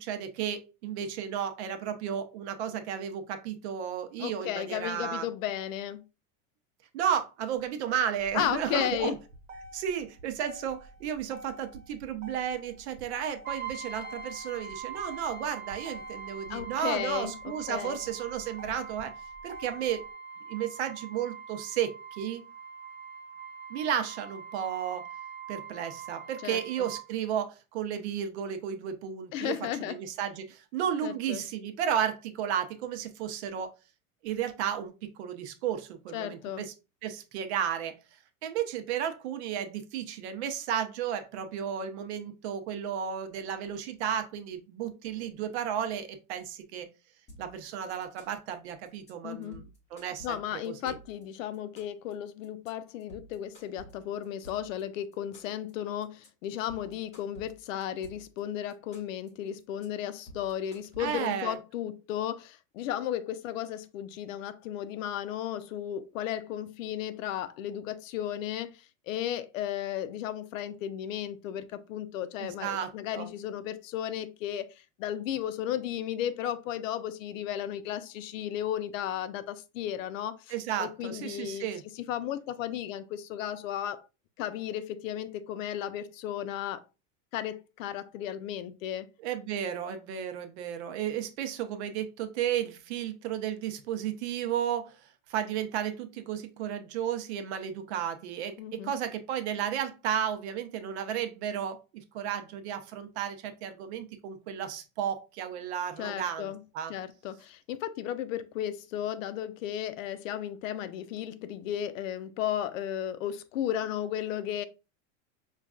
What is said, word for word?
Succede che invece no, era proprio una cosa che avevo capito io in Okay, che avevi maniera capito bene. No, avevo capito male. Ah, okay. Sì, nel senso, io mi son fatta tutti i problemi, eccetera, e poi invece l'altra persona mi dice: "No, no, guarda, io intendevo Ah, di" "No, no, okay, scusa, okay. forse sono sembrato, eh" perché a me i messaggi molto secchi mi lasciano un po' perplessa, perché io Certo. scrivo con le virgole, coi due punti, io faccio dei messaggi non Certo. lunghissimi, però articolati, come se fossero in realtà un piccolo discorso in quel momento, per Certo. s per spiegare. E invece per alcuni è difficile, il messaggio è proprio il momento quello della velocità, quindi butti lì due parole e pensi che la persona dall'altra parte abbia capito, ma, Mh-mh. mhmm, non è No, ma sempre così. infatti diciamo che con lo svilupparsi di tutte queste piattaforme social che consentono, diciamo, di conversare, rispondere a commenti, rispondere a storie, rispondere un po' Eh! a tutto, diciamo che questa cosa è sfuggita un attimo di mano su qual è il confine tra l'educazione e, ehm, diciamo un fraintendimento, perché appunto, cioè ma magari ci Esatto. sono persone che dal vivo sono timide, però poi dopo si rivelano i classici leoni da da tastiera, no, e Esatto, sì, sì, quindi si sì. si fa molta fatica in questo caso a capire effettivamente com'è la persona care caratterialmente. È vero, è vero, è vero. E e spesso, come hai detto te, il filtro del dispositivo fa diventare tutti così coraggiosi e maleducati e e Mh-mh. cosa che poi nella realtà ovviamente non avrebbero il coraggio di affrontare certi argomenti con quella spocchia, quella Certo, arroganza. certo. Infatti proprio per questo, dato che, ehm, siamo in tema di filtri che, ehm, un po', uhm, oscurano quello che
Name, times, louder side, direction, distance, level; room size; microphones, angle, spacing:
voice 1, 0.0-5.3 6.9-9.1 9.7-19.1 19.4-20.0 20.5-22.4 23.7-25.1 25.5-33.7 34.2-36.7 37.0-37.9 38.4-46.9 47.4-51.0 61.0-61.6 72.4-73.3 80.5-81.8 89.2-95.0 95.3-106.9, right 9 dB, 60° right, 0.7 m, -33 dB
voice 2, 4.2-6.0 8.3-9.2 16.5-17.3 17.7-18.0 26.4-26.9 29.3-30.0 31.0-31.4 36.1-36.7 49.2-49.6 50.2-68.8 69.1-80.3 80.8-81.7 82.0-84.1 84.4-86.8 87.3-89.1 98.6-98.9 106.0-106.6 106.9-114.7, left 11 dB, 85° left, 0.6 m, -34 dB
Motor vehicle (road), 8.1-20.1, right 1 dB, 75° right, 1.2 m, -49 dB
Brass instrument, 13.4-27.1, right 6 dB, 5° right, 0.5 m, -43 dB
sound 1, 47.3-47.6 47.9-48.5 48.8-49.1 49.4-51.2 51.5-52.1 52.4-52.7 53.0-54.8 55.1-55.7 56.0-56.3 56.6-58.4 58.7-59.3 59.6-59.8 60.2-61.4, right 1 dB, 15° left, 0.9 m, -51 dB
5.1 x 2.4 x 2.3 m
supercardioid pair, 170°, 38 cm